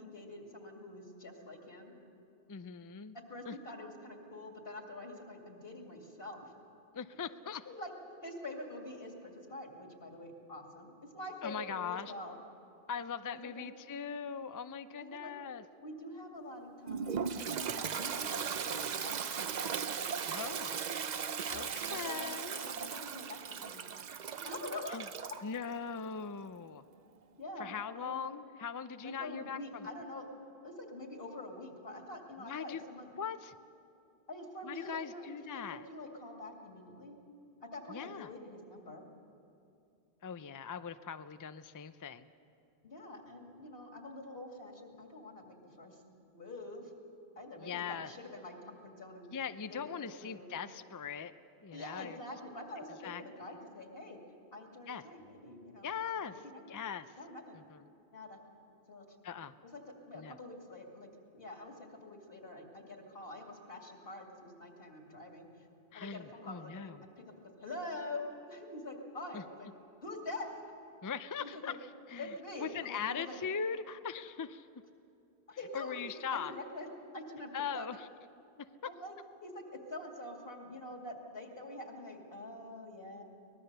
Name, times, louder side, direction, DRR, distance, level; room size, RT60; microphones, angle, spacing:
voice 1, 0.0-1.9 3.3-6.5 7.6-7.9 8.2-12.4 13.2-13.7 15.0-15.4 15.8-21.5 21.9-23.9 24.4-25.0 27.4-28.2 29.0-30.3 30.6-33.1 34.3-37.2 37.6-39.1 42.8-46.0 46.3-46.9 47.4-49.3 49.6-50.5 51.7-54.2 54.5-55.9 56.3-56.6 57.2-57.6 58.1-58.4 58.9-59.1 59.6-59.8 60.1-61.1 61.3-65.5 65.9-67.2 67.6-69.7 70.0-70.5 71.4-71.8 72.2-73.4 75.5-76.9 77.1-77.9 78.8-79.1 79.4-83.2, left 2 dB, 65° left, 2 dB, 2.7 m, -46 dB
voice 2, 2.5-3.2 3.5-3.6 6.9-7.6 11.4-12.1 12.9-15.6 20.2-20.8 21.5-22.6 24.9-25.1 25.4-26.8 27.6-29.9 32.4-32.8 33.2-33.5 34.6-35.9 37.9-38.3 40.2-42.3 47.6-48.1 49.3-51.3 51.6-52.2 53.0-53.2 54.9-55.0 55.8-56.3 56.7-57.1 57.5-57.8 59.2-59.5 60.1-60.4 65.9-67.0 69.3-69.4 71.0-71.8 72.1-74.7 75.7-76.5 77.5-78.1, left 6 dB, 30° left, 11 dB, 0.4 m, -40 dB
Toilet flush, 16.9-25.4, right 7 dB, 50° right, 0.7 m, -37 dB
24.0 x 19.5 x 6.8 m, 2.7 s
omnidirectional pair, 1.0 m